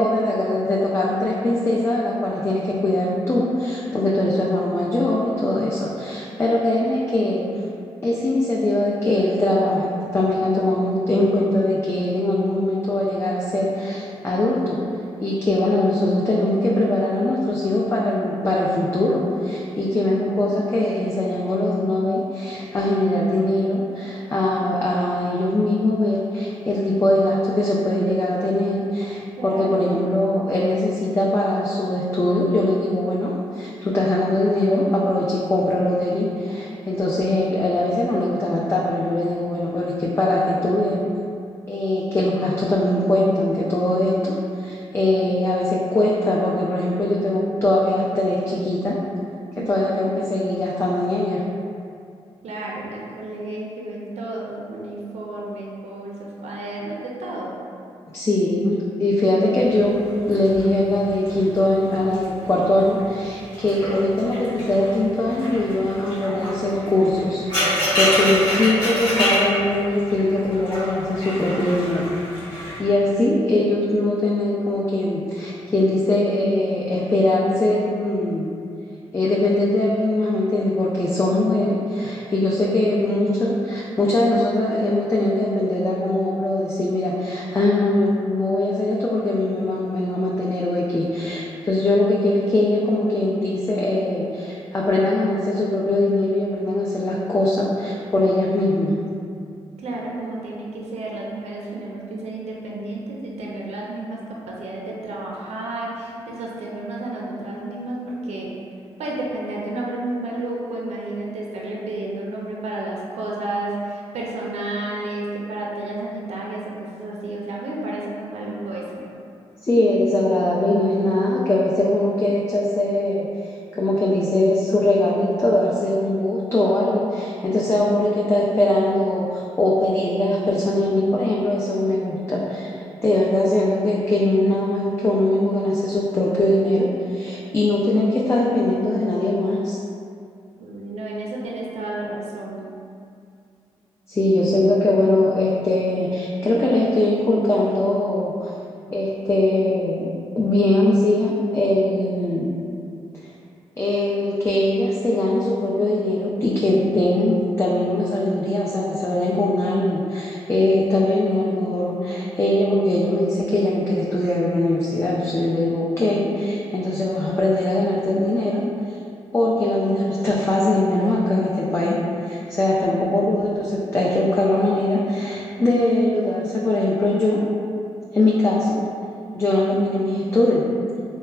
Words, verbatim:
Te tocaron tres princesas, las cuales tienes que cuidar tú, porque tú eres su hermano mayor y todo eso. Pero créeme que esa iniciativa de que él trabaja, también ha tomado en cuenta de que él en algún momento va a llegar a ser adulto y que bueno, nosotros tenemos que preparar a nuestros hijos para, para el futuro y que vemos cosas que enseñamos de una vez a generar dinero, a, a ellos mismos ver el tipo de gastos que se puede llegar a tener. Porque, por ejemplo, él necesita para su estudio, yo le digo, bueno, tú estás ganando dinero, aprovecha y cómpralo de él. Entonces, él, él a veces no le gusta gastar, pero yo le digo, bueno, pero es que para que tú veas eh, que los gastos también cuentan, que todo esto eh, a veces cuesta, porque, por ejemplo, yo tengo todavía las tres chiquitas, que todavía tengo que seguir gastando en ellas. Claro, el colegio escriben todo, uniforme, bolsos, cuadernos, de todo. Sí, y fíjate que yo le dije a la de quinto año, a la de cuarto año, que el último que empecé de quinto año lo iba a poner a hacer cursos, porque el quinto que estaba en el distrito primero a hacer su propio dinero. Y así ellos no tienen como quien, quien dice eh, esperarse, eh, depender de alguien más, ¿me entiendes? Porque son mujeres, y yo sé que muchos, muchas de nosotras hemos tenido que depender de algún hombre o decir, mira, ah, no voy a hacer esto porque a mí me va, me va a mantener de aquí. Entonces yo lo que quiero es que ella, como quien dice, eh, aprendan a hacer su propio dinero y aprendan a hacer las cosas por ellas mismas. Claro, como tienen que ser, las mujeres tenemos que ser independientes y tener las mismas capacidades de trabajar, de sostenernos a nosotras mismas, porque pues depender de un hombre muy maluco, imagínate estarle pidiendo un hombre para las cosas personales, batallas sanitarias o cosas así, o sea, me parece muy maluco eso. Sí, es desagradable y no es nada, que a veces uno quiere echarse, como quien dice, su regalito, darse un gusto o algo. Entonces a uno que está esperando o pedirle a las personas, a mí por ejemplo, eso no me gusta. De verdad, siento que, que no es nada más que uno mismo ganarse su propio dinero y no tener que estar dependiendo de nadie más. No, en eso tienes toda la razón. Sí, yo siento que bueno, este, creo que les estoy inculcando este, bien a mis hijas el, el que ellas se ganen su propio dinero y que tengan también una sabiduría, o sea, que se vayan con algo. Eh, también a lo mejor ella, porque ella me dice que ella no quiere estudiar en la universidad, entonces yo le digo, ok, entonces vas a aprender a ganarte el dinero, porque la vida no está fácil, menos acá en este país. O sea, está un poco rudo, entonces hay que buscar la manera de ayudarse. Por ejemplo, yo, en mi caso, yo no terminé mis estudios.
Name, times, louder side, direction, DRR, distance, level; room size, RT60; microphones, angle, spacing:
voice 1, 0.0-7.6 8.0-14.8 15.2-41.0 41.7-49.0 49.6-51.4 58.1-60.0 60.3-72.2 72.5-78.5 79.1-99.0 119.6-132.7 133.0-139.8 144.1-148.6 148.9-152.5 153.8-168.6 169.3-172.0 172.2-177.4 178.1-178.8 179.3-180.6, left 1 dB, 20° left, -4 dB, 0.3 m, -21 dB
voice 2, 19.9-20.6 29.4-29.9 49.5-50.1 52.4-57.5 73.0-73.2 99.8-108.5 109.0-119.1 127.7-127.8 140.6-142.7 172.9-173.2 179.7-180.1, right 2 dB, 70° right, -3 dB, 0.4 m, -31 dB
sound 1, 59.9-62.3 62.6-63.0 63.5-72.8, left 1 dB, 40° left, 1.2 m, -26 dB
3.0 x 2.1 x 2.2 m, 2.4 s
supercardioid pair, 50°, 12 cm